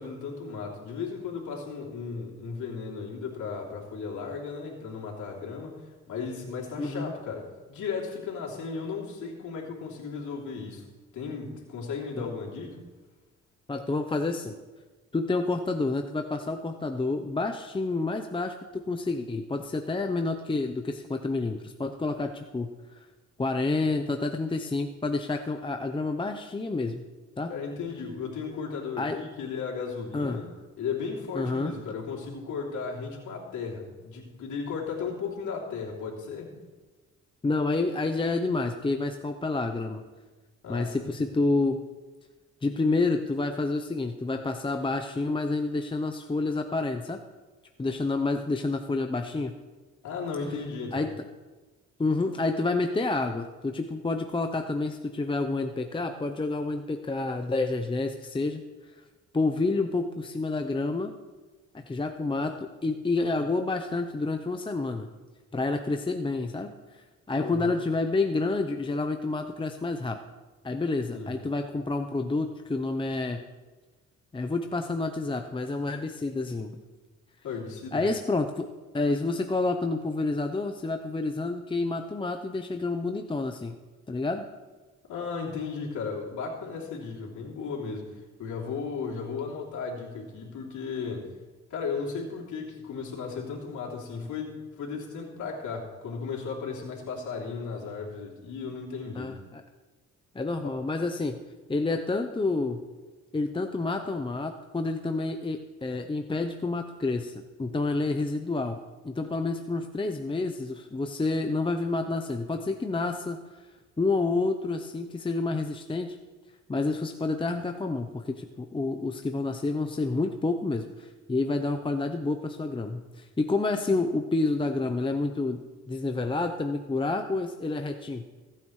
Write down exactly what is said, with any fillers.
tanto mato. De vez em quando eu passo um, um, um veneno ainda pra, pra folha larga, né? Pra não matar a grama. Mas, mas tá uhum. chato, cara. Direto fica nascendo e eu não sei como é que eu consigo resolver isso. Tem, consegue me dar alguma dica? Ah, tu vai fazer assim. Tu tem um cortador, né? Tu vai passar o cortador baixinho, mais baixo que tu conseguir. Pode ser até menor do que, do que cinquenta milímetros. Pode colocar tipo quarenta até trinta e cinco para deixar a, a grama baixinha mesmo, tá? É, entendi. Eu tenho um cortador Aí... aqui que ele é a gasolina. Ah. Ele é bem forte uhum. mesmo, cara. Eu consigo cortar a rente com a terra. De, dele cortar até um pouquinho da terra, pode ser? Não, aí, aí já é demais, porque aí vai escalpelar a grama. Ah. Mas tipo, se tu... De primeiro, tu vai fazer o seguinte, tu vai passar baixinho, mas ainda deixando as folhas aparentes, sabe? Tipo, deixando, mas deixando a folha baixinha. Ah, não, entendi. Aí, uhum, aí tu vai meter água. Tu tipo, pode colocar também, se tu tiver algum N P K, pode jogar um N P K dez, dez, dez, que seja. Polvilha um pouco por cima da grama, aqui já com mato, e, e agua bastante durante uma semana, pra ela crescer bem, sabe? Aí quando ela estiver bem grande, geralmente o mato cresce mais rápido. Aí beleza, aí tu vai comprar um produto que o nome é... é eu vou te passar no WhatsApp, mas é um herbicidazinho. Herbicida. Aí esse pronto, é, se você coloca no pulverizador, você vai pulverizando, que aí mata o mato e deixa a grama bonitona assim, tá ligado? Ah, entendi, cara. Bacana essa dica, bem boa mesmo. Eu já vou, já vou anotar a dica aqui, porque... Cara, eu não sei por que que começou a nascer tanto mato assim. Foi, foi desse tempo pra cá, quando começou a aparecer mais passarinho nas árvores aqui, eu não entendi. Ah, é normal, mas assim, ele é tanto, ele tanto mata o mato, quando ele também é, impede que o mato cresça. Então ele é residual. Então pelo menos por uns três meses você não vai ver mato nascendo. Pode ser que nasça um ou outro assim que seja mais resistente, mas isso você pode até arrancar com a mão, porque tipo, o, os que vão nascer vão ser muito pouco mesmo. E aí vai dar uma qualidade boa para sua grama. E como é assim o, o piso da grama, ele é muito desnivelado, tem muito buraco, ou ele é retinho?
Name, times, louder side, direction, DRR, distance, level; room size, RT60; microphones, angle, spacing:
voice 1, 0.0-5.8 6.1-10.8 11.1-12.8 27.5-30.5 30.8-36.5 40.6-41.1 50.0-51.1 67.3-67.8 71.1-71.4 77.4-78.0 85.1-91.3 91.7-99.4 100.6-100.7, left 5 dB, 75° left, -2 dB, 3.2 m, -35 dB
voice 2, 6.8-7.1 12.2-12.3 13.7-14.5 15.1-22.7 22.9-23.0 23.4-27.0 27.4-27.5 29.0-29.2 30.1-30.4 31.3-31.7 37.4-40.0 40.7-41.8 42.6-47.2 47.8-49.5 50.9-51.1 52.0-58.6 59.3-61.1 61.7-65.1 65.5-70.2 70.6-73.4 74.3-76.8 77.9-78.7 78.9-83.7 84.1-84.5 99.2-99.6 100.3-101.4 101.7-102.8 103.3-107.3 107.6-113.4 114.0-116.2 116.7-125.6 125.9-128.2, left 3 dB, 15° left, 6 dB, 0.7 m, -29 dB
23.5 x 9.0 x 3.2 m, 1.3 s
cardioid pair, 90°, 30 cm